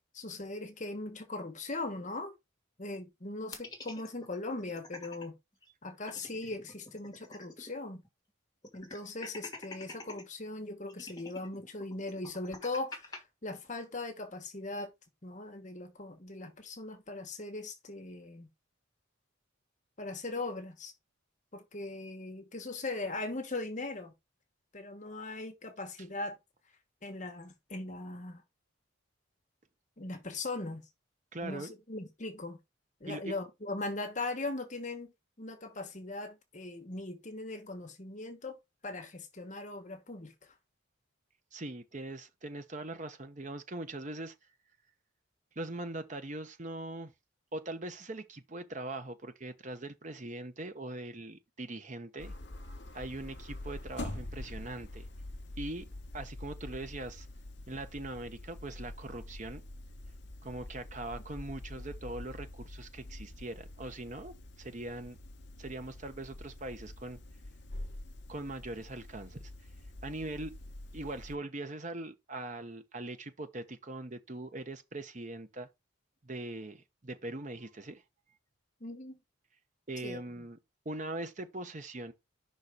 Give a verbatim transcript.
suceder es que hay mucha corrupción, ¿no? Eh, no sé cómo es en Colombia, pero acá sí existe mucha corrupción. Entonces, este, esa corrupción yo creo que se lleva mucho dinero y sobre todo la falta de capacidad, ¿no? de, los co- de las personas para hacer este, para hacer obras. Porque, ¿qué sucede? Hay mucho dinero, pero no hay capacidad en la, en la, en las personas. No Claro, sé si me explico. y, La- y- lo- los mandatarios no tienen una capacidad eh, ni tienen el conocimiento para gestionar obra pública. sí, tienes, tienes toda la razón. Digamos que muchas veces los mandatarios no, o tal vez es el equipo de trabajo, porque detrás del presidente o del dirigente hay un equipo de trabajo impresionante. Y así como tú lo decías, en Latinoamérica, pues la corrupción como que acaba con muchos de todos los recursos que existieran. O si no, serían, seríamos tal vez otros países con, con mayores alcances. A nivel, igual, si volvieses al, al, al hecho hipotético donde tú eres presidenta de, de Perú, me dijiste, ¿sí? Ujú. Sí. Em, una vez te posesión,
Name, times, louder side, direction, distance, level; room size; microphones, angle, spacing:
voice 1, 0.1-2.3 2.8-5.4 5.8-8.0 8.7-14.9 15.2-18.5 20.0-20.9 21.5-24.1 24.7-26.4 27.0-28.4 30.0-30.9 31.4-32.6 33.0-35.1 35.4-38.6 38.8-40.5 78.8-79.2 80.0-80.4, left 2 dB, 35° left, 1.2 m, -39 dB
sound 1, 3.5-5.3 5.6-5.7 6.0-7.8 8.0-8.1 8.6-10.2 10.9-13.2, left 3 dB, 20° left, 1.6 m, -47 dB
voice 2, 31.3-31.7 33.1-33.3 41.5-44.3 45.6-47.1 47.5-52.3 52.9-55.1 55.6-55.9 56.1-57.3 57.7-59.6 60.4-65.2 65.6-67.2 68.3-69.5 70.0-70.5 70.9-75.7 76.2-78.0 79.9-80.6 80.8-82.1, right 2 dB, 40° right, 0.9 m, -41 dB
sound 2, 52.2-71.4, left 1 dB, 55° left, 0.9 m, -46 dB
5.7 x 4.2 x 4.9 m
head